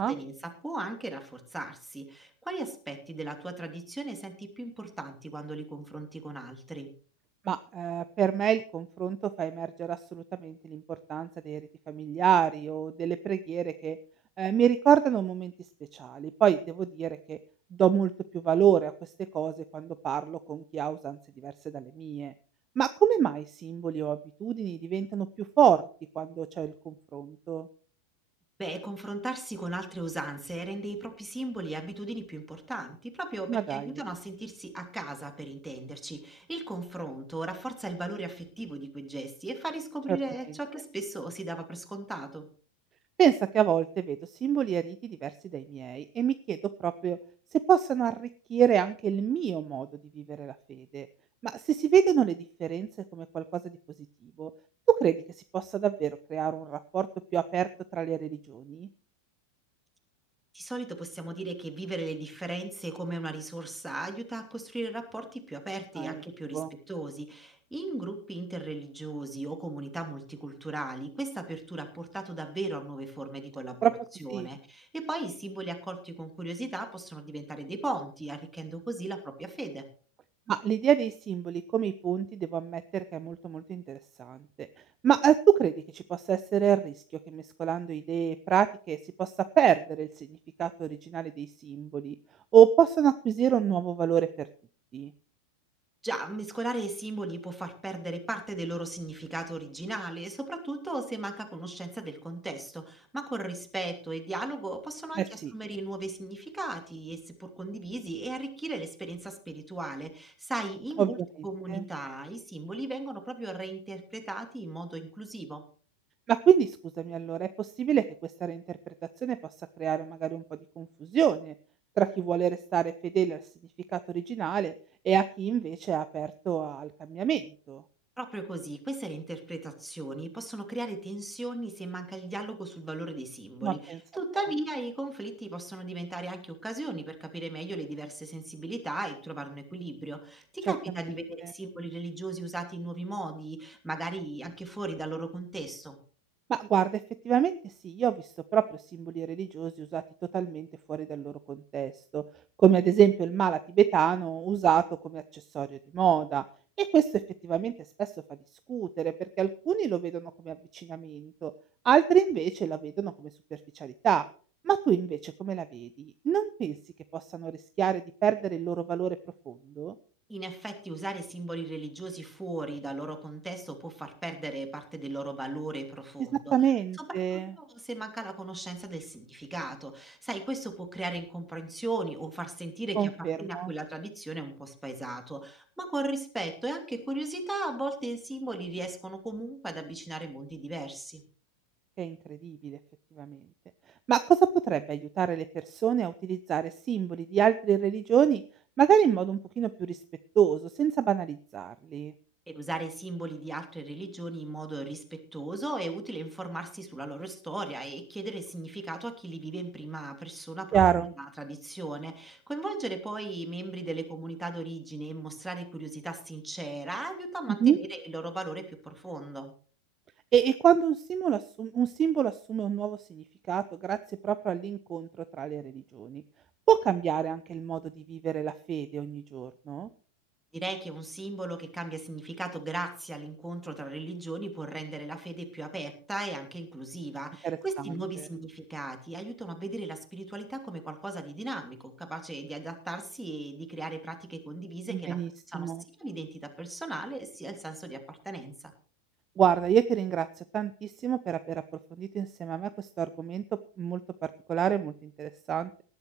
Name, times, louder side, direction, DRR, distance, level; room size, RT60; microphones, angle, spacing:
voice 1, 0.0-6.9 28.6-42.5 60.5-73.9 74.2-79.9 96.0-111.2 111.4-115.6 128.2-146.0 170.3-176.5 177.0-191.2 202.5-219.5 230.5-245.2 245.5-245.7 246.0-248.5, right 2 dB, 5° right, 4 dB, 2.9 m, -37 dB
voice 2, 7.5-10.8 11.1-14.0 14.4-15.5 15.9-17.4 17.8-21.2 21.4-22.3 22.8-25.3 25.6-25.8 26.2-27.7 33.5-33.9 40.1-40.2 43.2-47.2 47.5-49.9 50.2-51.1 51.4-53.6 54.4-54.5 54.9-55.2 55.5-57.1 57.3-58.9 66.0-66.2 66.5-66.7 73.8-73.9 74.3-74.5 80.5-84.7 85.0-90.3 90.6-92.1 92.5-94.5 94.9-95.1 105.2-105.5 111.0-111.1 111.7-111.8 116.3-118.9 119.2-119.4 119.8-120.4 120.8-121.5 122.0-123.4 123.9-124.7 125.0-127.8 133.6-134.0 146.5-148.6 148.9-150.0 150.3-152.2 152.6-156.4 156.8-157.7 158.0-158.1 158.7-161.5 161.8-163.3 163.7-164.2 164.6-166.7 167.1-169.2 169.5-169.9 176.5-177.5 183.0-183.7 192.0-192.8 193.2-193.4 194.1-198.4 198.8-200.0 200.4-202.1 210.7-211.1 217.6-217.8 220.3-224.0 224.2-225.1 225.4-226.2 226.7-227.8 228.1-229.9 237.4-237.6 244.9-245.8 249.4-251.6 252.0-253.4 253.8-254.0 254.5-255.7, right 9 dB, 25° right, 13 dB, 0.6 m, -27 dB
18.5 x 11.5 x 3.2 m, 0.40 s
figure-of-eight pair, 90°, 0 cm